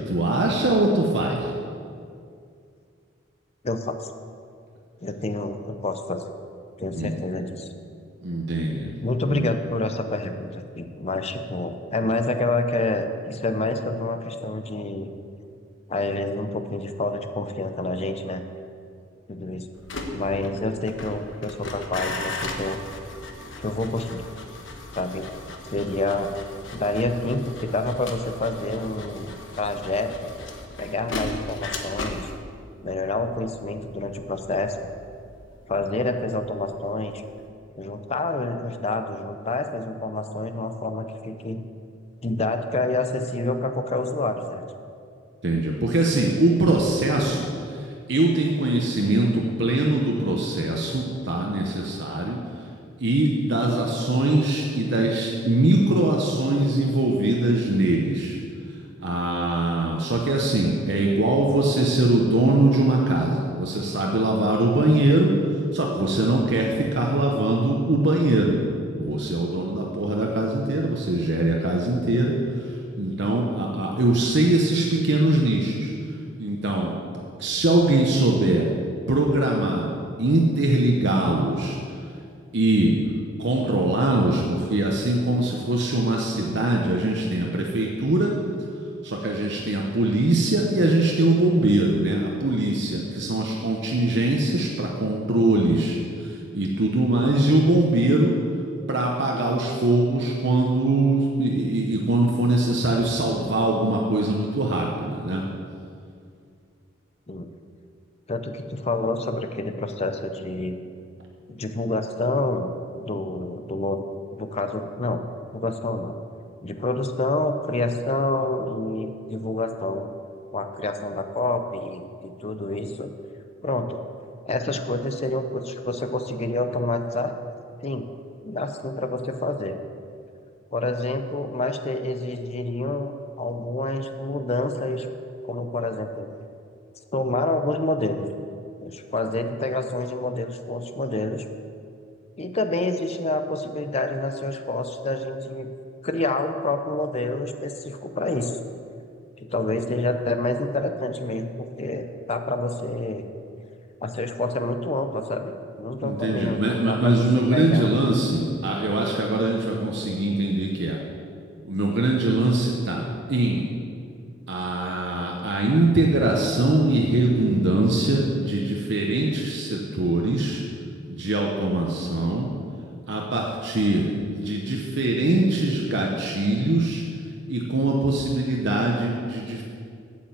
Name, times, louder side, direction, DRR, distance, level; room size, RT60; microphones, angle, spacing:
voice 1, 0.0-1.5 6.9-7.1 8.2-8.9 9.3-9.5 45.4-52.7 53.0-58.4 58.7-58.8 59.0-68.6 69.0-76.9 77.4-78.7 79.1-79.9 80.2-81.8 82.5-83.0 83.4-88.4 89.0-98.4 98.9-105.4 156.0-161.0 161.6-163.7 164.5-170.6 171.1-172.5 173.1-177.0 177.5-179.6, right 2 dB, 70° right, 0 dB, 0.9 m, -22 dB
voice 2, 3.6-4.0 5.0-6.3 6.8-7.7 9.0-15.1 15.9-18.4 19.3-19.7 20.1-22.8 23.6-24.2 24.9-25.3 25.7-26.3 26.7-30.3 30.8-32.3 32.8-34.8 35.7-37.2 37.8-41.6 42.2-44.6 107.3-107.5 108.3-110.8 111.5-115.2 115.5-116.2 116.6-120.1 120.5-123.1 123.6-124.0 124.5-127.3 127.8-128.1 128.4-129.7 130.7-133.1 133.4-135.1 135.5-136.3 137.1-138.3 138.8-141.4 142.4-145.7 146.0-148.5 149.4-153.3 154.0-157.3 157.5-157.9, left 2 dB, 35° left, 8 dB, 0.7 m, -28 dB
sound 1, 19.7-36.7 37.0-37.5, left 2 dB, 90° left, 1.2 m, -37 dB
8.4 x 7.7 x 7.7 m, 2.3 s
head